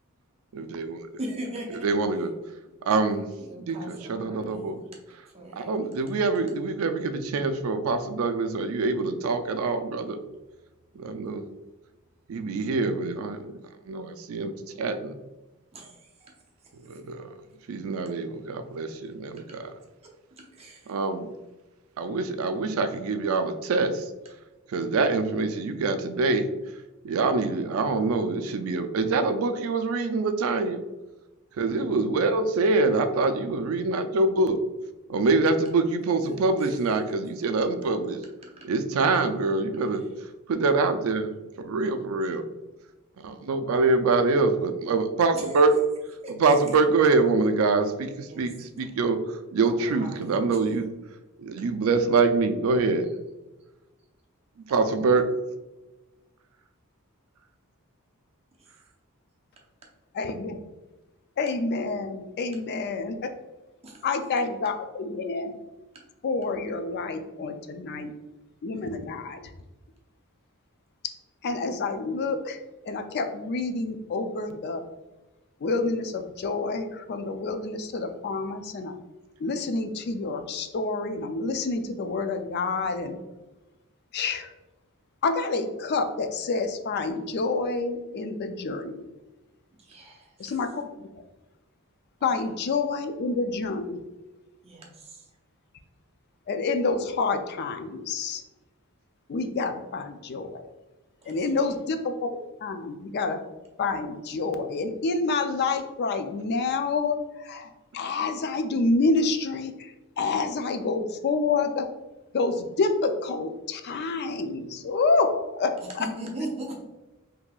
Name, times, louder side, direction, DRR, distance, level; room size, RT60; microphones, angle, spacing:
voice 1, 0.5-1.0 1.8-2.3 2.9-3.3 3.6-4.8 5.5-10.2 11.0-11.4 12.3-13.6 13.9-15.1 16.9-17.3 17.7-19.7 20.9-21.3 22.0-24.1 24.7-26.5 27.0-30.8 31.6-34.6 35.1-38.2 38.6-40.0 40.5-41.3 41.6-42.4 43.2-45.7 46.4-50.9 51.4-53.1 54.7-55.3, right 3 dB, 70° right, 8 dB, 0.4 m, -25 dB
voice 2, 1.2-1.8 3.1-4.9 5.3-6.2 15.7-16.3 20.5-20.9 36.2-36.7 45.3-45.6 46.2-46.3 48.3-48.5 48.8-48.9 49.6-50.6 63.8-64.0 89.8-90.6 94.6-95.3 101.2-101.6 116.0-116.8, right 1 dB, 30° right, -2 dB, 0.7 m, -39 dB
voice 3, 60.1-60.6 61.4-63.3 64.0-65.5 66.2-68.1 68.6-69.4 71.4-72.6 72.9-74.8 75.6-79.0 79.4-83.2 84.1-84.5 85.2-89.0 90.4-91.1 92.2-94.0 96.5-98.4 99.3-100.7 101.3-102.3 102.6-103.4 103.8-109.9 110.2-111.9 112.3-115.3 115.6-115.7 116.0-116.1, left 3 dB, 50° left, 7 dB, 0.3 m, -28 dB
3.7 x 2.8 x 2.3 m, 1.1 s
head